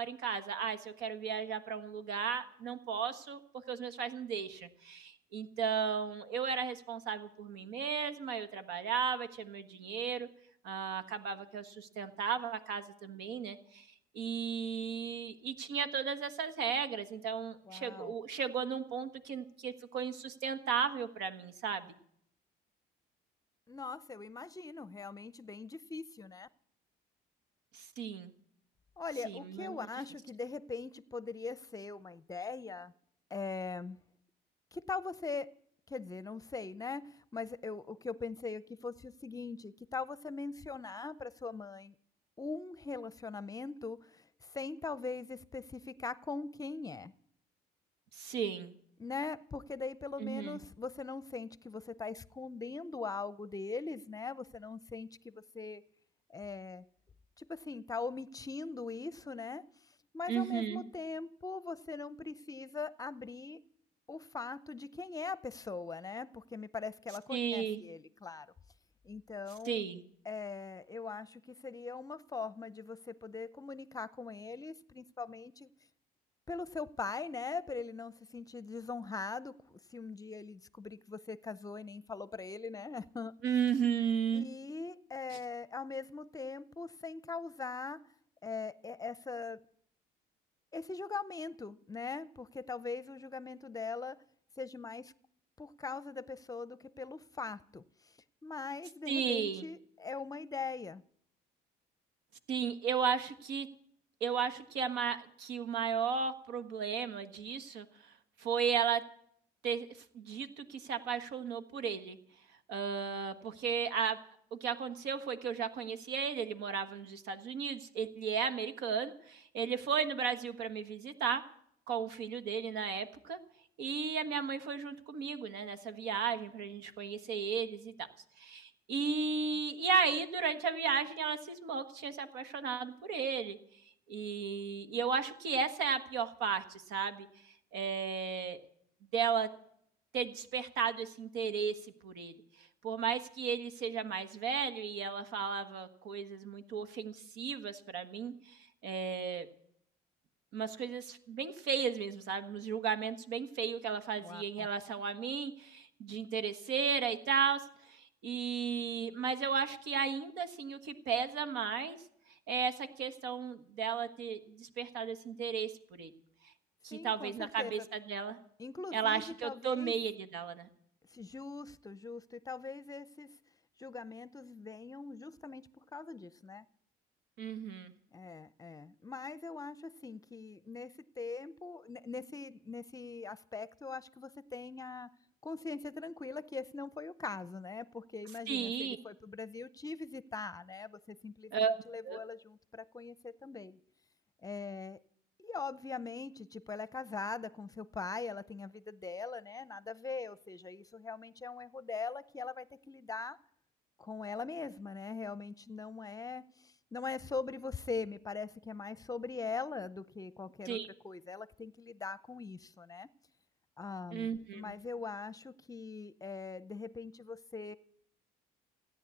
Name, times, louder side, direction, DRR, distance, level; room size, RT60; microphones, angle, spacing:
voice 1, 0.0-3.4 3.7-10.3 10.6-13.9 14.1-21.9 27.7-28.3 29.2-29.8 48.1-48.7 50.2-50.6 60.3-60.8 67.3-67.8 69.6-70.0 83.4-84.5 99.1-99.6 102.5-103.7 104.2-108.1 108.4-109.0 109.6-109.9 110.1-112.2 112.7-114.2 114.5-121.4 121.9-123.4 123.8-127.9 128.4-133.6 134.1-138.7 139.1-139.5 140.1-141.8 142.0-142.3 142.6-149.5 150.5-162.0 162.5-166.1 166.4-166.5 166.8-168.4 168.9-170.7 177.4-177.9 188.5-189.0 191.5-191.7 192.0-192.2 210.6-210.9 214.1-214.7, right 6 dB, 90° right, 10 dB, 1.4 m, -35 dB
voice 2, 17.6-18.1 23.7-26.5 29.0-32.9 33.3-34.0 34.7-35.5 35.9-41.9 42.4-47.1 49.0-55.8 56.3-56.9 57.4-63.6 64.1-68.5 69.0-69.8 70.2-75.7 76.5-83.3 84.3-88.0 88.4-89.6 90.7-94.2 94.6-95.1 95.6-101.0 154.2-154.7 166.9-167.9 168.6-169.9 171.1-173.3 173.8-176.7 178.1-185.1 185.4-191.5 191.9-193.8 194.4-195.0 195.4-203.4 204.0-210.8 211.0-213.1 213.8-217.8, left 4 dB, 20° left, 17 dB, 0.6 m, -42 dB
17.0 x 10.0 x 8.2 m, 0.67 s
cardioid pair, 110°, 17 cm